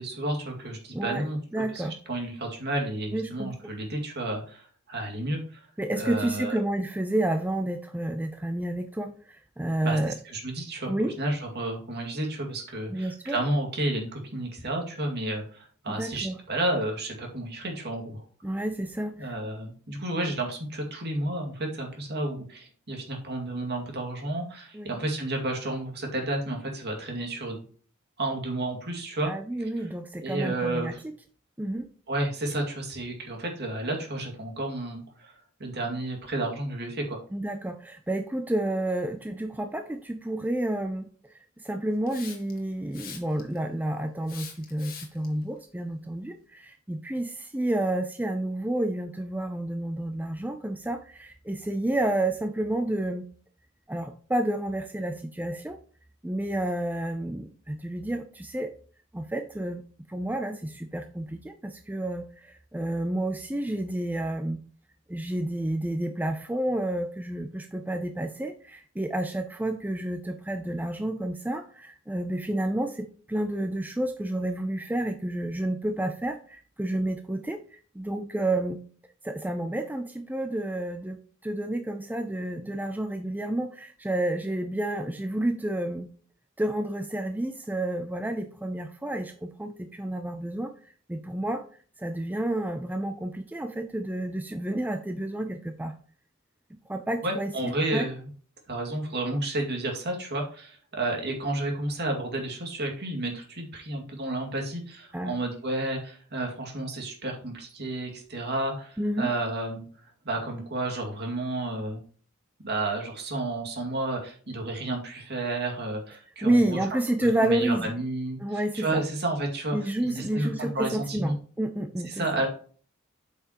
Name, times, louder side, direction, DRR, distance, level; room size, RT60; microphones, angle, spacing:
voice 1, 0.0-1.4 1.7-5.6 6.0-6.5 9.8-18.2 19.2-27.6 28.2-29.3 30.2-31.0 32.1-35.3 35.6-37.2 97.2-98.2 98.7-109.8 110.2-112.0 112.6-116.8 117.2-121.4 122.1-122.5, right 2 dB, 50° right, 1 dB, 2.2 m, -31 dB
voice 2, 0.9-1.2 1.5-1.9 3.1-3.7 5.8-10.1 10.9-11.2 12.9-13.4 15.9-16.4 18.4-19.3 24.7-25.0 29.3-30.9 31.6-31.9 37.3-53.2 53.9-55.8 56.2-58.7 59.1-59.8 60.1-64.6 65.1-78.8 79.2-86.1 86.6-90.7 91.1-91.6 92.0-95.9 96.9-98.1 105.1-105.3 109.0-109.3 116.4-117.9 118.4-119.0 119.7-122.2, right 1 dB, 10° right, 6 dB, 0.5 m, -30 dB
Hiss, 42.1-42.6 42.9-43.6 44.3-45.3, left 7 dB, 45° left, 1.7 m, -42 dB
8.3 x 5.7 x 2.9 m, 0.44 s
head